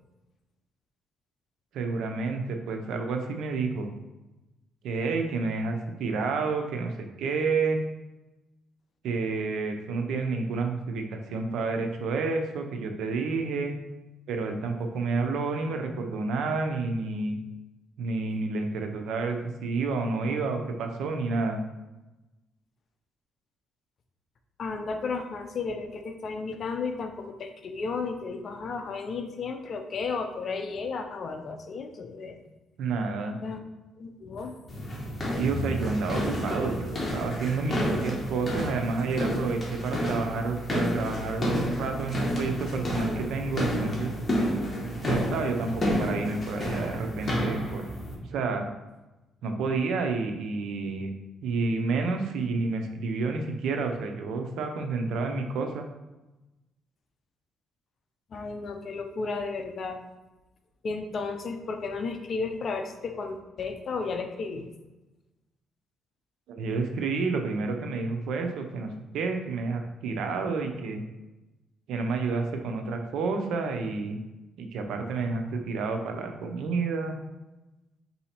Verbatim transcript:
Seguramente, pues algo así me dijo, que, que me dejaste tirado, que no sé qué, que tú no tienes ninguna justificación para haber hecho eso, que yo te dije, pero él tampoco me habló, ni me recordó nada, ni, ni, ni, ni le interesó saber que si iba o no iba, o qué pasó, ni nada. Anda, pero ajá, si era el que te estaba invitando y tampoco te escribió, ni te dijo, ajá, vas a venir siempre o qué, o a qué hora llegas o algo así, entonces, Nada. pues, no. Sí, o sea, yo andaba ocupado, yo estaba haciendo mis propias cosas, además ayer aproveché para trabajar, para trabajar un rato en un proyecto personal que tengo, entonces, no estaba yo tampoco para irme por allá de repente, por- o sea, no podía y, y, y menos si ni me escribió ni siquiera, o sea, yo estaba concentrado en mi cosa. Ay, no, qué locura de verdad. Y entonces, ¿por qué no le escribes para ver si te contesta o ya le escribiste? Yo le escribí, lo primero que me dijo fue eso, que no sé qué, que me dejaste tirado y que, que no me ayudaste con otra cosa y, y que aparte me dejaste tirado para la comida.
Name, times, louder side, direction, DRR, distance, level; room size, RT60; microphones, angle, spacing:
voice 1, 1.7-3.9 4.8-6.9 7.2-7.8 9.0-13.8 14.3-17.4 18.0-21.6 32.8-33.4 35.4-44.1 45.0-47.8 48.3-48.7 49.4-51.1 51.4-55.9 66.5-71.0 71.9-74.2 74.6-77.1, right 4 dB, 80° right, 5 dB, 0.6 m, -29 dB
voice 2, 24.6-32.4 33.4-33.6 34.0-34.6 58.3-60.0 60.8-64.7, left 4 dB, 55° left, 6 dB, 0.5 m, -33 dB
sound 1, 34.7-48.1, equal, 35° left, 1.2 m, -30 dB
4.0 x 2.7 x 4.3 m, 1.0 s
cardioid pair, 90°, 0 cm